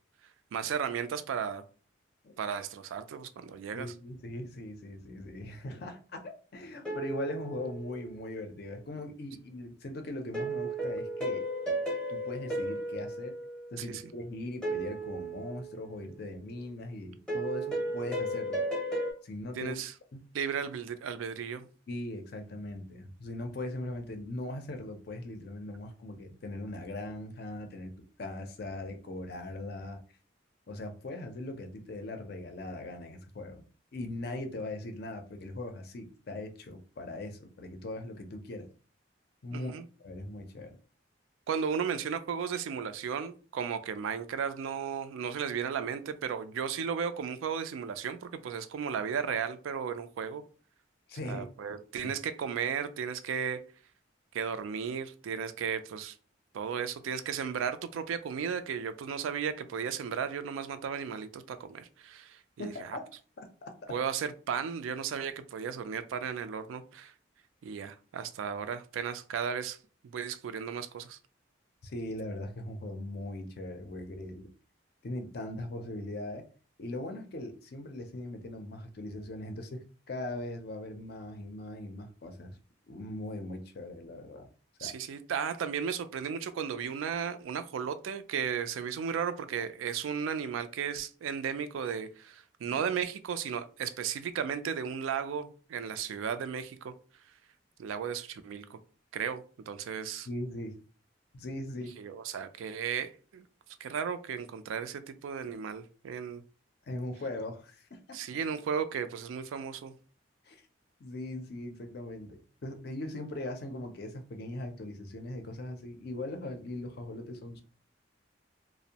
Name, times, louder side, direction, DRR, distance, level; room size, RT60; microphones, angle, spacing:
voice 1, 0.5-1.6 2.4-3.9 13.8-14.0 19.6-19.9 20.3-21.7 39.5-39.9 41.5-50.4 51.3-53.6 54.3-56.2 56.5-63.0 63.9-67.1 67.6-69.8 70.0-71.2 84.8-96.9 97.8-98.8 99.1-100.3 102.0-103.5 103.8-106.4 108.1-109.9, right 7 dB, 80° right, 11 dB, 0.3 m, -35 dB
voice 2, 3.7-11.4 12.1-13.3 13.7-18.6 19.2-19.7 20.1-20.3 21.9-30.0 30.7-33.6 33.9-38.7 39.4-39.7 40.0-40.8 51.1-52.1 62.6-63.1 63.4-63.7 71.8-74.5 75.0-76.4 76.8-82.6 82.9-84.5 84.8-84.9 100.3-100.8 101.3-102.0 106.9-108.4 110.4-110.6 111.0-117.6, left 1 dB, 50° left, 6 dB, 0.4 m, -40 dB
Medieval various music, 6.8-8.4 10.3-14.0 14.6-16.1 17.3-19.1, right 1 dB, 5° left, 0.6 m, -35 dB
2.5 x 2.0 x 2.8 m, 0.38 s
head